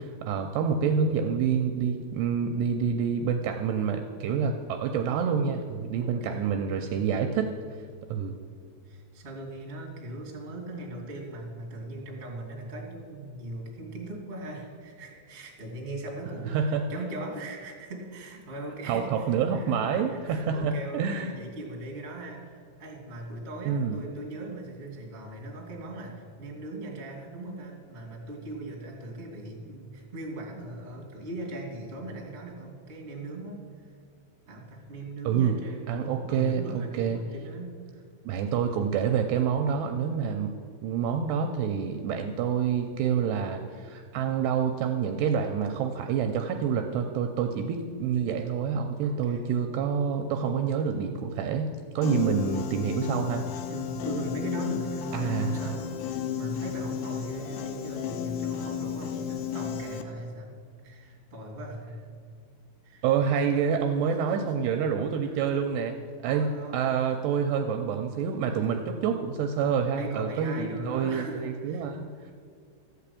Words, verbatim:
ờ, có một cái hướng dẫn viên đi, ừm, đi đi đi bên cạnh mình mà, kiểu là, ở chỗ đó luôn nha, đi bên cạnh mình rồi sẽ giải thích. Ừ, Sao tôi nghe nó kiểu sao mới có ngày đầu tiên mà mà tự nhiên trong đầu mình nó đã có nhiều cái kiến thức quá ha. Tự nhiên nghe xong nó cũng chón chón. Thôi ok. học học nữa học mãi. Ok ok, vậy chiều mình đi cái đó ha. Ê mà buổi tối á, tôi Ừm, tôi nhớ bên Sài Sài Gòn này nó có cái món là nem nướng Nha Trang á, đúng không ta? Mà mà tôi chưa bao giờ tôi ăn thử cái vị nguyên bản ở ở chỗ dưới Nha Trang, thì tối mình ăn cái đó được không? Cái nem nướng á, à ta, nem nướng Nha ừ, Trang. ăn ok, Ờ đúng rồi, ok. nem nướng trên đó. Bạn tôi cũng kể về cái món đó, nếu mà món đó thì bạn tôi kêu là ăn đâu trong những cái đoạn mà không phải dành cho khách du lịch thôi, tôi tôi chỉ biết như vậy thôi á ông, chứ Ok. tôi chưa có, tôi không có nhớ được điểm cụ thể, có gì mình tìm hiểu sau ha. Ừ, tôi thì mấy cái đó tôi tôi tôi không À, sợ. Mà thấy bạn không tồi ghê, đi chơi được nhiều chỗ không rủ ông tính tàu kè lại hay sao? Tồi quá à. ơ hay ghê, ông mới nói xong giờ nó rủ tôi đi chơi luôn nè. Ê, Thôi thôi. à, tôi hơi bận bận xíu mà tụi mình chút chút cũng sơ sơ rồi ha, Ai còn ờ, có ai gì rồi đó. tôi tôi đi xíu ha.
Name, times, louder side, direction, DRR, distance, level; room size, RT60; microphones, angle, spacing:
voice 1, 0.0-7.5 8.1-8.4 16.4-16.9 18.8-21.3 23.7-24.0 35.3-35.6 35.9-37.2 38.3-40.5 40.8-53.5 55.1-55.8 63.0-66.0 66.2-72.3, right 7 dB, 80° right, 5 dB, 2.5 m, -27 dB
voice 2, 4.2-4.6 5.9-6.9 8.8-33.6 34.5-38.0 49.0-49.5 53.7-60.5 60.8-61.9 62.8-63.0 63.5-63.6 64.1-64.4 65.2-65.4 66.2-66.9 68.6-68.7 69.9-71.9 72.2-72.3, right 2 dB, 25° right, -2 dB, 1.4 m, -39 dB
Piano, 52.0-60.0, left 9 dB, 90° left, 3.2 m, -33 dB
14.0 x 5.8 x 8.4 m, 2.2 s
omnidirectional pair, 5.3 m